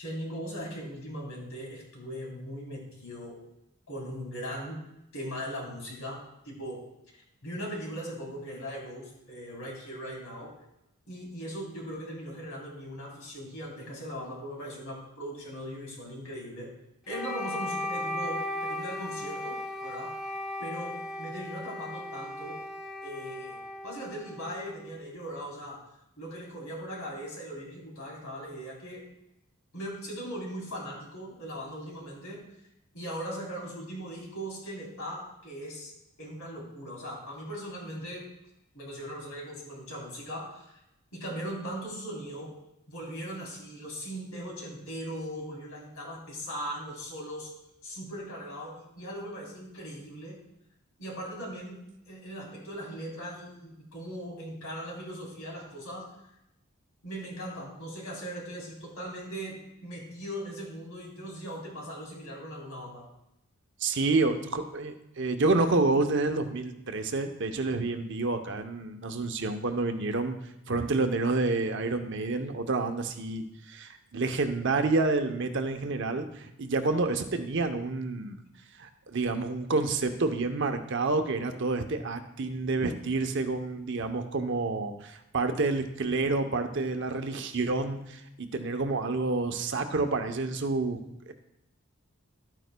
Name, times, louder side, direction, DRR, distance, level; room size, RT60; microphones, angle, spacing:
voice 1, 0.0-3.4 3.9-4.8 5.1-6.9 7.1-10.6 11.1-16.7 17.1-20.2 20.6-22.6 23.0-25.9 26.2-29.1 29.7-32.4 32.9-35.9 36.2-38.3 38.7-40.8 41.1-42.6 42.9-47.5 47.8-50.4 51.0-56.1 57.0-63.1, equal, 75° left, -3 dB, 3.4 m, -39 dB
Wind instrument woodwind instrument, 17.1-25.1, left 1 dB, ahead, 0.9 m, -37 dB
voice 2, 63.8-70.3 70.7-78.4 78.8-91.0 91.3-91.4, right 3 dB, 55° right, 6 dB, 0.7 m, -29 dB
12.5 x 9.3 x 2.2 m, 0.84 s
head